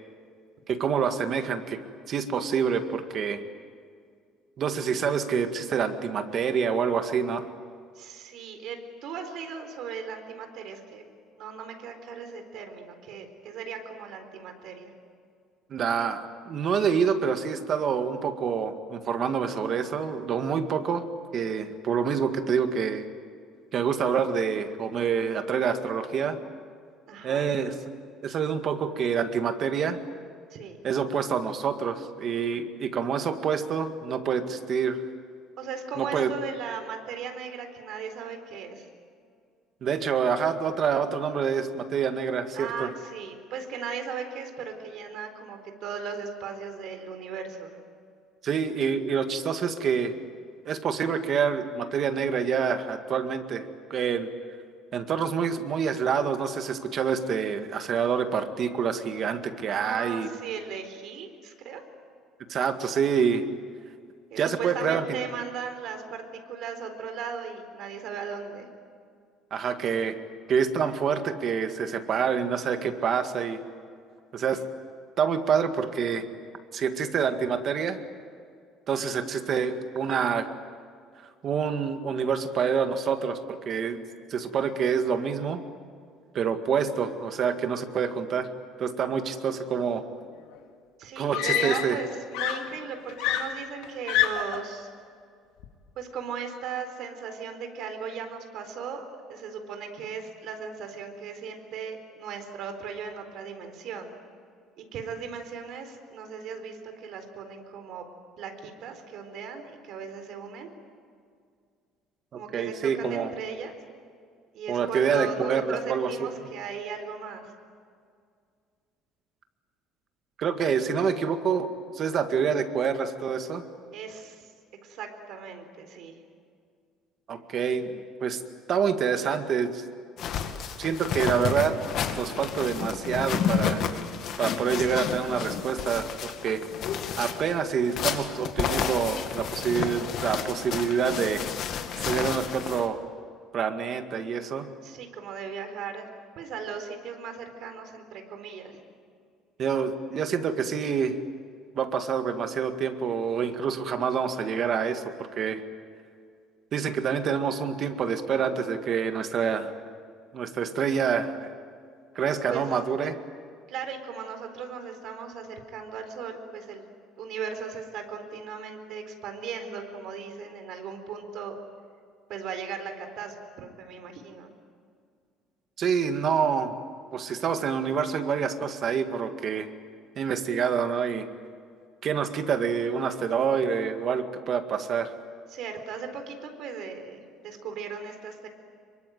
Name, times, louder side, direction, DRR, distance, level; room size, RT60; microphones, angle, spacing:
voice 1, 0.7-1.8 2.1-3.4 4.6-7.5 15.7-21.1 21.3-23.1 23.7-26.4 27.2-28.0 28.2-30.0 30.8-35.0 36.0-36.3 39.8-42.9 48.4-50.1 50.7-53.7 53.9-54.3 54.9-60.3 62.5-63.4 64.4-65.2 69.5-70.2 70.5-73.6 74.3-74.6 75.2-76.2 76.7-78.0 78.9-80.5 81.4-84.0 84.3-85.6 86.3-88.5 88.8-90.0 91.2-92.0 112.3-113.3 114.7-116.3 120.4-123.6 127.3-128.4 128.7-129.8 130.8-131.8 132.2-133.9 134.4-136.6 137.2-141.4 142.0-143.0 143.5-144.7 149.6-151.1 151.7-155.6 156.7-159.7 160.3-161.5 162.2-163.2 175.8-176.7 177.1-179.7 180.2-181.3 182.0-185.1, right 6 dB, 35° right, 7 dB, 1.9 m, -27 dB
voice 2, 7.9-11.0 11.3-14.9 27.1-27.5 30.5-30.8 35.6-38.9 42.6-47.8 59.7-61.8 64.3-66.2 66.5-68.7 91.0-94.9 96.0-104.1 104.8-108.0 108.4-110.7 112.3-113.7 114.5-117.5 123.9-124.5 124.8-126.1 144.8-146.1 146.4-148.8 162.5-162.7 163.7-166.9 167.2-171.6 172.3-174.5 185.5-188.5, right 6 dB, 55° right, 6 dB, 4.1 m, -37 dB
Screaming, 90.5-90.6 91.3-92.1 92.3-94.6 95.6-95.9, left 11 dB, 85° left, 2.3 m, -28 dB
sound 1, 130.2-142.9, left 7 dB, 50° left, 2.2 m, -31 dB
26.5 x 23.5 x 9.4 m, 2.2 s
cardioid pair, 165°, 0 cm